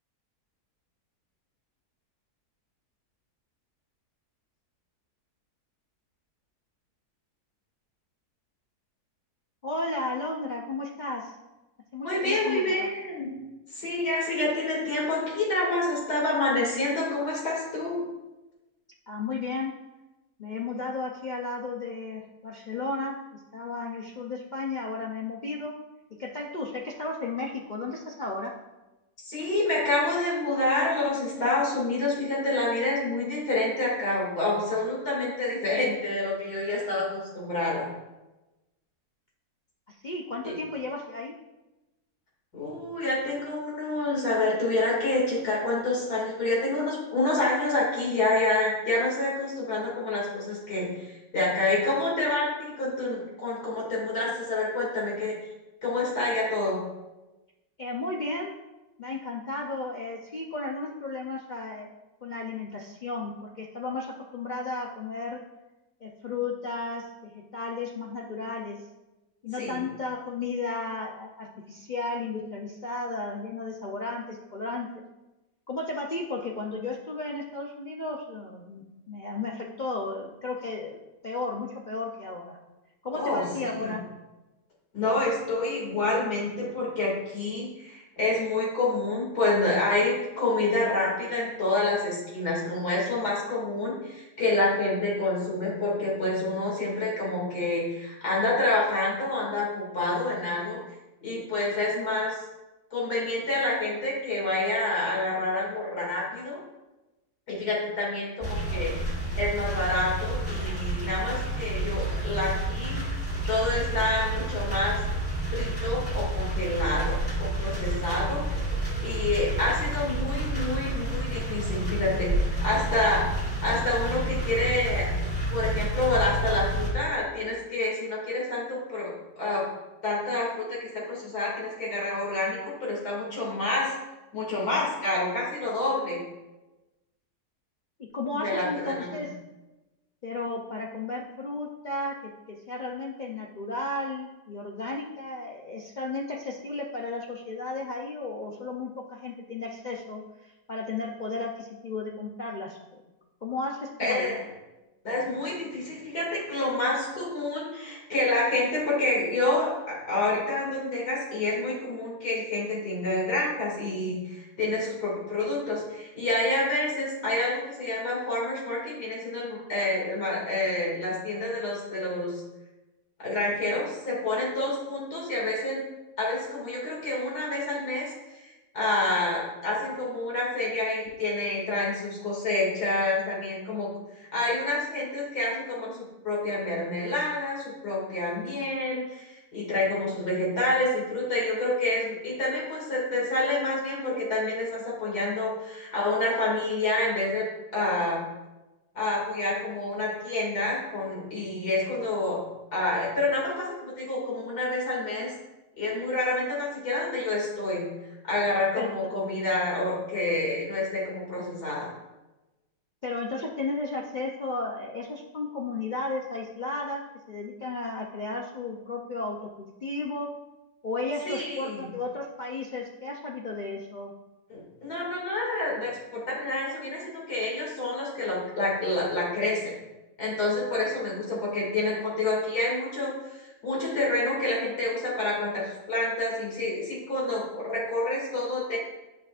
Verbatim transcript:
Hola, Alondra, ¿cómo estás? Hace Muy mucho bien, tiempo muy sin hablar. bien. Sí, ya, sí, ya tiene tiempo aquí, nada más estaba amaneciendo. ¿Cómo estás tú? Ah, muy bien. Me he mudado aquí al lado de Barcelona. Estaba en el sur de España, ahora me he movido. ¿Y qué tal tú? Sé que estabas en México. ¿Dónde estás ahora? Sí, me acabo de mudar a los Estados Unidos. Fíjate, la vida es muy diferente acá, absolutamente diferente de lo que yo ya estaba acostumbrada. Así, ¿cuánto Sí. tiempo llevas ya ahí? Uh, ya tengo unos, a ver, tuviera que checar cuántos años, pero ya tengo unos, unos años aquí, ya, ya, ya me estoy acostumbrando como a las cosas que de acá. ¿Y cómo te va a ti con tu, con cómo te mudaste? A ver, cuéntame, ¿qué, cómo está ya todo? Eh, muy bien, me ha encantado. Eh, sí, con algunos problemas eh, con la alimentación, porque estaba más acostumbrada a comer eh, frutas, vegetales más naturales y no Sí. tanta comida a- artificial, industrializada, llena de saborantes y colorantes. ¿Cómo te va a ti? Porque cuando yo estuve en Estados Unidos eh, me, me afectó, creo que peor, mucho peor que ahora. ¿Cómo te va Oh, a ti ahora? sí. No, Sí. estoy igualmente porque aquí es muy común, pues no- hay comida rápida en todas las esquinas, como es lo más común que la gente consume, porque pues uno siempre como que anda trabajando, anda ocupado en algo y pues es más conveniente a la gente que vaya a agarrar algo rápido. Y fíjate también como que es más barato y nada más que yo, la aquí todo está mucho más frito o congelado o procesado y ha sido muy, muy, muy difícil, fíjate, hasta, hasta uno que quiere, por ejemplo, hasta la fruta, tienes que, si no quieres tanto, pro- ah, tanta fruta que esté procesada, tienes que agarrar orgánico, pero está mucho más, mucho más caro, casi lo doble ¿Y cómo de haces la, de la entonces, pero para comer fruta que, que sea realmente natural y orgánica, ¿es realmente accesible para las sociedades ahí o, o solo muy poca gente tiene acceso para tener poder adquisitivo de comprarlas? ¿Cómo haces tú Eh, ahí? es muy difícil. Fíjate que lo más común que la gente, porque yo a- ahorita ando en Texas y es muy común que gente tenga granjas y tiene sus propios productos. Y hay a veces, hay algo que se llama Farmers Market, viene siendo el, el- el mar- eh, las tiendas de los, de los granjeros, se ponen todos juntos y a veces, a veces como yo creo que una vez al mes ah, hacen como una feria y tiene, traen sus cosechas, también como hay unas gentes que hacen como su propia mermelada, su propia miel y traen como sus vegetales y fruta y yo creo que es, y también pues te, te sale más bien porque también estás apoyando a una familia en vez de ah, a apoyar como una tienda con, y es cuando, ah, pero nada más pasa como te digo, como una vez al mes y es muy raramente tan siquiera donde yo estoy agarrar Pero, como comida o que no esté como procesada. pero entonces tienes ese acceso, eh, esas son comunidades aisladas que se dedican a, a crear su propio autocultivo o ellas lo exportan de Sí, otros países. ¿Qué has sabido de eso? no, no, nada de, de exportar ni nada de eso, viene siendo que ellos son los que lo- la, la, la crecen. Entonces, por eso me gusta, porque tiene, como te digo, aquí hay mucho, mucho terreno que la gente usa para plantar sus plantas y sí, sí, cuando recorres todo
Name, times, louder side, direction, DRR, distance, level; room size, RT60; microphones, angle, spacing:
voice 1, 9.6-11.3 11.9-12.9 19.1-19.7 20.4-25.7 26.2-28.5 39.9-41.3 57.8-58.5 59.0-61.9 62.2-65.4 66.0-68.8 69.4-74.9 75.7-82.6 83.0-84.0 138.0-139.3 140.2-153.0 153.4-154.3 208.8-209.0 213.0-217.0 217.3-220.3 220.8-224.1, left 3 dB, 65° left, -1 dB, 0.4 m, -34 dB
voice 2, 12.0-13.3 13.7-18.0 29.2-37.9 40.4-40.5 42.5-55.4 55.8-56.8 69.6-69.8 83.1-84.0 84.9-100.8 101.2-102.4 102.9-106.6 107.5-108.9 109.4-113.0 113.5-115.0 115.5-118.6 119.0-125.0 125.5-129.6 130.0-133.9 134.3-136.2 138.4-139.1 154.0-154.4 155.0-172.4 173.2-175.8 176.2-183.9 184.1-197.5 197.7-198.2 198.9-202.4 202.7-205.3 205.8-207.8 208.2-211.9 221.2-221.9 224.5-229.7 230.2-238.8, left 2 dB, 80° left, -5 dB, 3.0 m, -28 dB
sound 1, 108.4-126.9, right 1 dB, 5° right, 2.5 m, -30 dB
10.0 x 5.8 x 2.4 m, 1.0 s
omnidirectional pair, 1.7 m